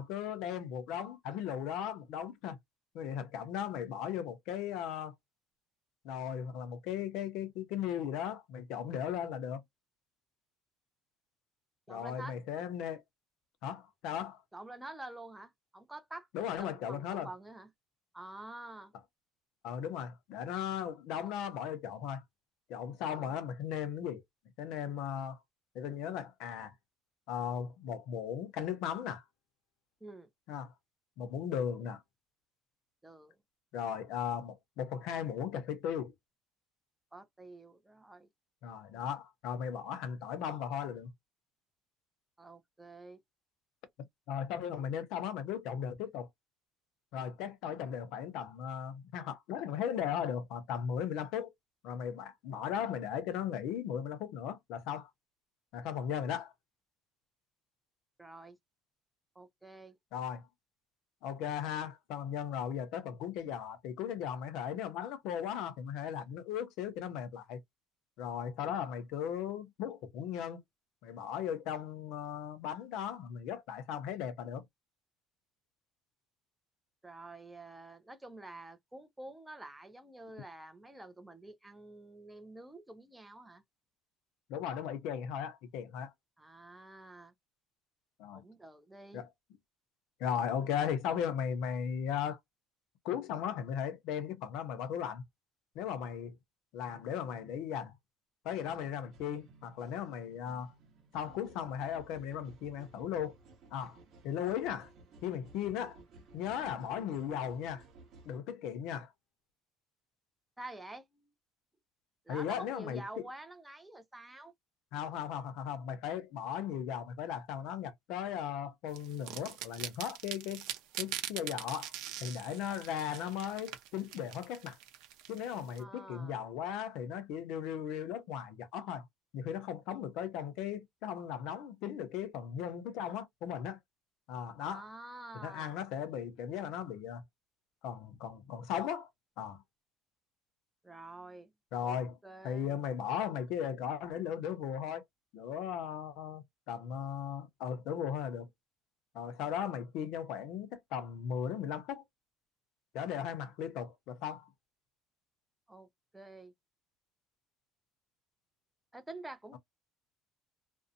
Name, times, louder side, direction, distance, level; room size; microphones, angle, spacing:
voice 1, 0.0-2.6 2.9-5.1 6.0-9.6 11.9-13.0 13.6-14.4 16.3-17.3 19.6-22.2 22.7-24.2 24.6-25.4 25.7-26.7 27.3-29.2 30.5-30.7 31.2-32.0 33.7-36.1 38.6-41.1 44.3-46.3 47.1-51.5 51.8-55.1 55.7-56.5 60.1-60.5 61.2-67.6 68.2-70.6 71.0-74.7 84.5-86.1 88.2-88.4 89.1-89.3 90.2-92.4 93.0-95.2 95.7-96.4 96.7-97.9 98.4-100.7 101.1-103.3 103.7-104.0 104.2-104.9 105.2-106.0 106.3-107.8 108.2-109.1 112.3-113.0 114.9-120.6 121.0-121.9 122.2-124.8 125.3-129.1 129.3-133.8 134.3-134.9 135.3-137.2 137.8-139.1 139.4-139.6 141.7-142.2 142.4-145.0 145.3-148.5 149.1-152.0 152.9-154.5, left 9 dB, 65° left, 0.6 m, -37 dB
voice 2, 11.9-12.4 14.5-16.3 16.6-17.7 18.1-18.9 23.2-23.4 30.0-30.3 33.0-33.4 37.1-38.3 42.4-43.2 58.2-58.6 59.4-60.0 68.6-68.8 77.0-83.6 86.4-87.3 88.3-89.2 90.6-90.7 110.6-111.3 112.3-114.5 125.8-126.4 134.6-135.8 140.8-141.5 141.8-142.8 155.7-155.9 156.1-156.5 158.9-159.6, right 2 dB, 5° right, 0.4 m, -48 dB
sound 1, 98.6-108.4, right 3 dB, 40° right, 0.9 m, -58 dB
sound 2, 118.9-125.8, right 11 dB, 70° right, 0.7 m, -43 dB
2.6 x 2.0 x 2.6 m
cardioid pair, 170°, 0 cm